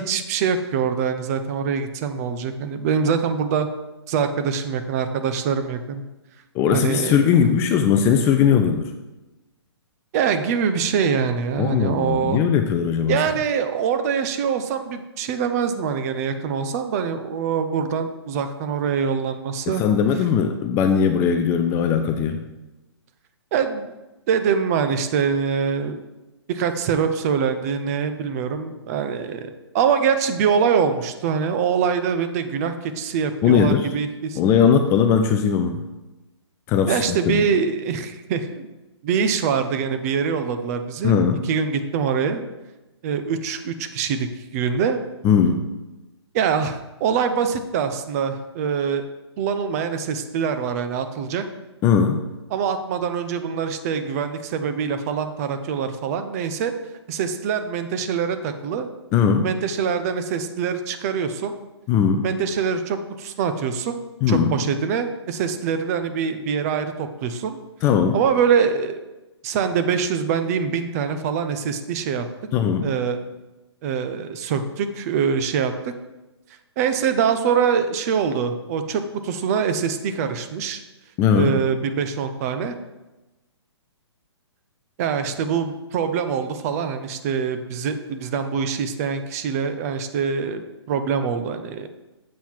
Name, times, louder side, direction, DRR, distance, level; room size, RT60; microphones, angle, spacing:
voice 1, 0.0-3.7 4.1-6.0 6.7-7.2 10.1-12.4 13.1-19.8 23.5-23.9 24.3-26.0 26.5-29.5 29.7-34.4 36.9-38.7 39.0-41.1 41.4-42.4 43.0-44.3 44.5-45.0 46.3-49.1 49.4-51.4 52.5-56.7 57.1-58.9 59.4-61.5 62.2-64.0 64.3-67.6 68.1-69.0 69.4-72.3 72.8-73.2 73.8-75.9 76.8-80.8 81.3-82.7 85.0-91.9, right 6 dB, 35° right, 9 dB, 0.7 m, -24 dB
voice 2, 6.5-8.9 11.6-13.2 19.7-22.4 33.4-33.9 34.4-35.8 36.7-37.4 41.0-41.4 45.2-45.6 51.8-52.2 59.1-59.5 61.9-62.2 64.2-64.5 67.8-68.2 72.5-73.0 81.2-81.6, left 7 dB, 15° left, 6 dB, 0.4 m, -19 dB
7.5 x 5.6 x 4.5 m, 1.0 s
hypercardioid pair, 135°, 15 cm